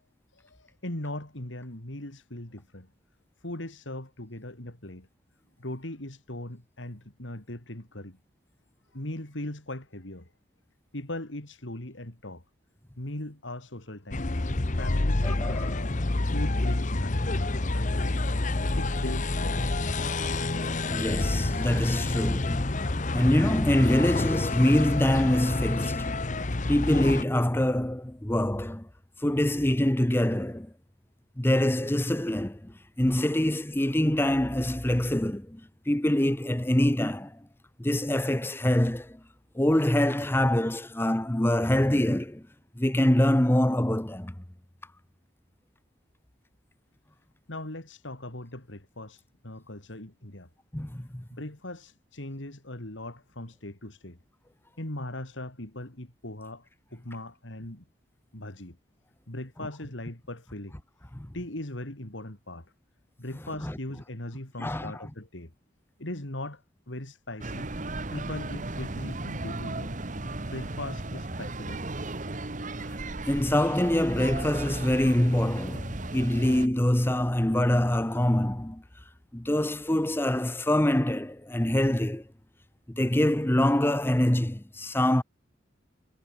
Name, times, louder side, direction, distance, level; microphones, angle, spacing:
voice 1, 0.3-2.9 3.4-5.1 5.6-8.2 8.9-10.3 10.9-12.4 13.0-14.3 14.8-16.0 16.3-18.5 18.8-19.8 47.5-50.5 51.3-54.2 54.8-57.9 58.3-58.8 59.3-60.8 61.3-62.7 63.2-65.5 66.0-67.7 68.1-69.9 70.4-71.8, left 1 dB, 80° left, 3.5 m, -39 dB
sound 1, 14.1-27.2, left 2 dB, 40° left, 1.0 m, -28 dB
voice 2, 15.2-15.7 20.9-26.2 26.7-28.9 29.2-30.7 31.4-37.5 37.8-39.2 39.5-42.4 42.8-44.3 50.7-51.2 61.1-61.3 63.6-63.8 64.6-64.9 73.3-78.8 79.3-82.3 82.9-85.2, left 1 dB, 10° left, 0.9 m, -25 dB
sound 2, 67.4-76.7, right 2 dB, 40° right, 1.5 m, -36 dB
head